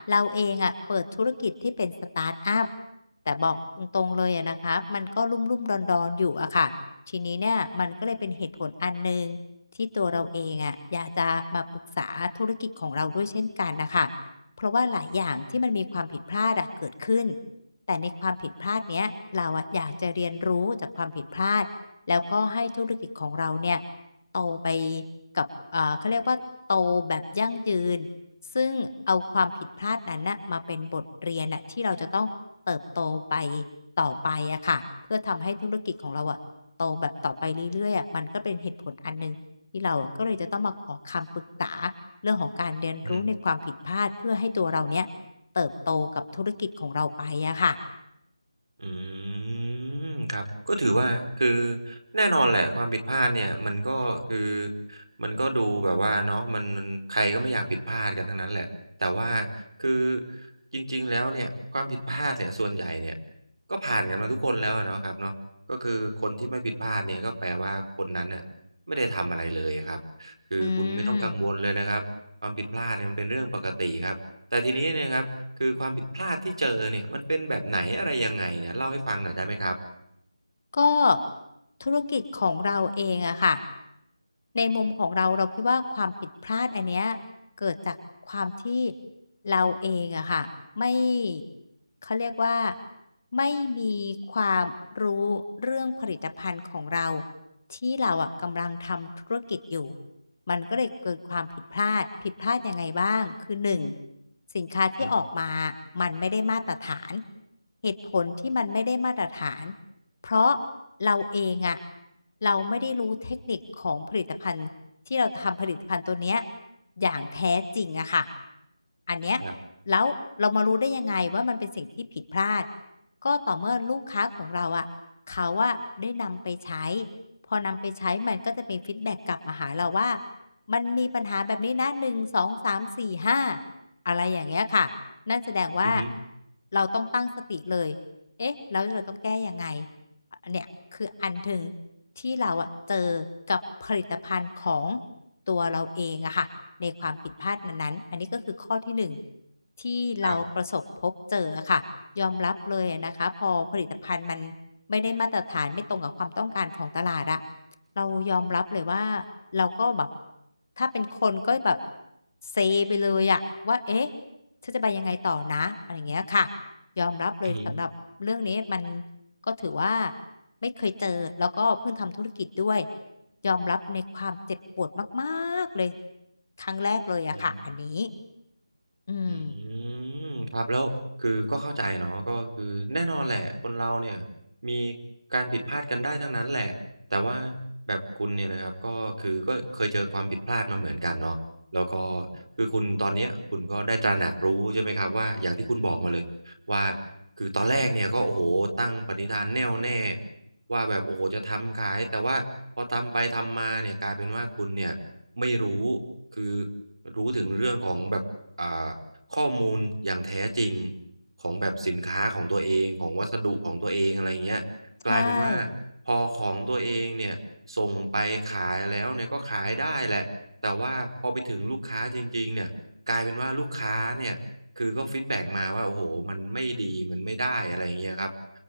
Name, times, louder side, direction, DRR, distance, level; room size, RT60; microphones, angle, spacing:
voice 1, 0.1-2.7 3.2-6.7 7.1-9.4 9.8-11.6 12.0-14.1 14.6-17.3 17.9-21.7 22.1-23.8 24.3-25.0 25.3-25.4 25.7-26.4 26.7-28.1 28.5-29.5 29.8-32.3 32.7-33.6 34.0-34.8 35.1-36.4 36.8-38.7 39.0-39.4 39.7-41.3 41.6-41.9 42.2-43.6 43.8-45.1 45.5-47.8 70.6-71.3 80.7-81.2 81.8-83.6 84.5-86.1 86.4-87.2 87.6-87.9 88.3-88.9 89.4-90.5 90.8-91.4 92.0-92.7 93.3-97.2 97.7-99.9 100.5-103.9 104.5-107.2 107.8-109.7 110.2-110.6 111.0-111.8 112.4-114.7 115.1-116.4 117.0-118.3 119.1-119.4 119.9-121.9 122.3-122.6 123.2-124.9 125.3-127.1 127.5-130.2 130.7-133.6 134.0-134.9 135.3-136.0 136.7-138.0 138.4-139.9 140.4-140.7 141.0-141.7 142.2-145.0 145.5-146.5 146.8-149.2 149.8-151.8 152.1-154.5 154.9-157.4 158.0-159.2 159.5-160.1 160.8-161.8 162.5-164.1 164.6-166.5 167.0-167.9 168.2-169.0 169.5-170.1 170.6-172.9 173.4-174.4 174.8-175.9 176.6-178.1 179.1-179.5 215.1-215.6, left 4 dB, 25° left, 10 dB, 1.5 m, -27 dB
voice 2, 48.8-58.7 59.0-60.5 60.7-63.1 63.7-65.3 65.7-68.4 68.9-72.0 72.4-74.2 74.5-75.3 75.6-79.8 105.0-105.1 119.4-119.5 135.8-136.1 150.2-150.4 167.4-167.7 177.3-177.6 179.3-180.9 181.2-184.2 184.6-184.9 185.3-186.7 187.1-187.6 187.9-191.4 191.7-192.3 192.6-197.0 197.4-200.2 200.7-202.4 202.8-205.0 205.3-206.0 206.4-206.7 207.0-208.2 208.6-208.9 209.3-210.9 211.4-214.6 215.0-215.7 216.1-217.4 217.7-220.3 220.6-222.7 223.1-224.4 224.8-228.3, right 2 dB, 60° right, 5 dB, 4.9 m, -28 dB
27.5 x 23.0 x 8.6 m, 0.77 s
figure-of-eight pair, 175°, 3 cm